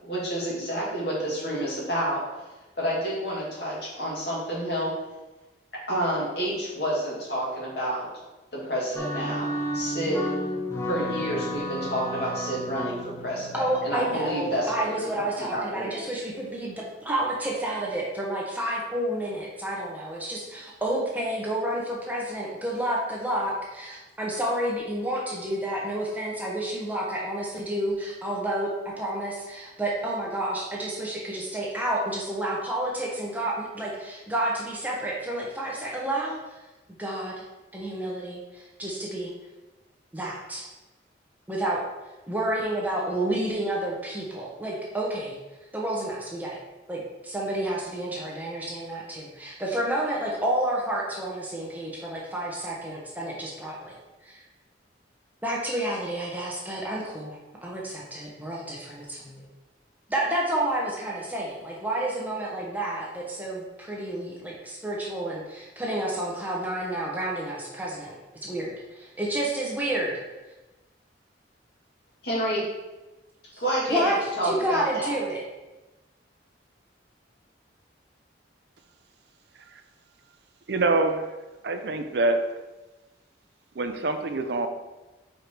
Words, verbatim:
which is exactly what this room is about. But I did want to touch on something, Hill. Um, H wasn't talking about the president now. Sid, for years, we've been talking about Sid running for president. Oh, And I I believe know. that's I what was what I was talking about. I just wish we could leave the politics out of it for like five whole minutes. I don't know. It's just okay, go run for president. Good luck, good luck. I'm sorry that you want to do that. No offense. I wish you luck. I honestly do. I'll vote, I promise. But oh my gosh, I just wish it could just stay out and just allow politics and God, like God, to be separate for like five seconds. Allow God and humility just to be that without worrying about leading other people. Like, okay, the world's a mess, we get it. Like, somebody has to be in charge, I understand that too. But for a moment, like, all our hearts were on the same page for like five seconds, then it just brought like, back to reality, I guess, but I'm cool. I'll accept it. We're all different, it's fine. That, that's all I was kind of saying. Like, why does a moment like that, that's so pretty, like, spiritual and putting us on cloud nine now, grounding us, president? It's weird. It just is weird. Henry, why do you have to talk You about gotta that? do it. You know, I think that when something is on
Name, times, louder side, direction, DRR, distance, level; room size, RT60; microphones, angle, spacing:
voice 1, 0.0-2.2 2.8-4.9 5.9-8.1 8.5-9.5 9.7-10.3 10.8-15.9 72.2-72.6 73.6-75.1, equal, 60° left, -6 dB, 2.3 m, -29 dB
sound 1, 8.9-14.7, equal, 15° left, 0.8 m, -33 dB
voice 2, 13.5-36.6 37.0-37.4 37.7-39.3 40.1-40.7 41.5-41.8 42.3-45.4 45.7-46.6 46.9-54.0 54.2-54.4 55.4-59.5 60.1-68.2 68.4-70.2 73.5-73.6 73.9-75.4, right 1 dB, 10° right, -3 dB, 1.1 m, -30 dB
voice 3, 80.7-81.3 81.6-82.4 83.8-84.7, right 2 dB, 60° right, 7 dB, 0.5 m, -25 dB
5.1 x 4.8 x 4.6 m, 1.1 s
head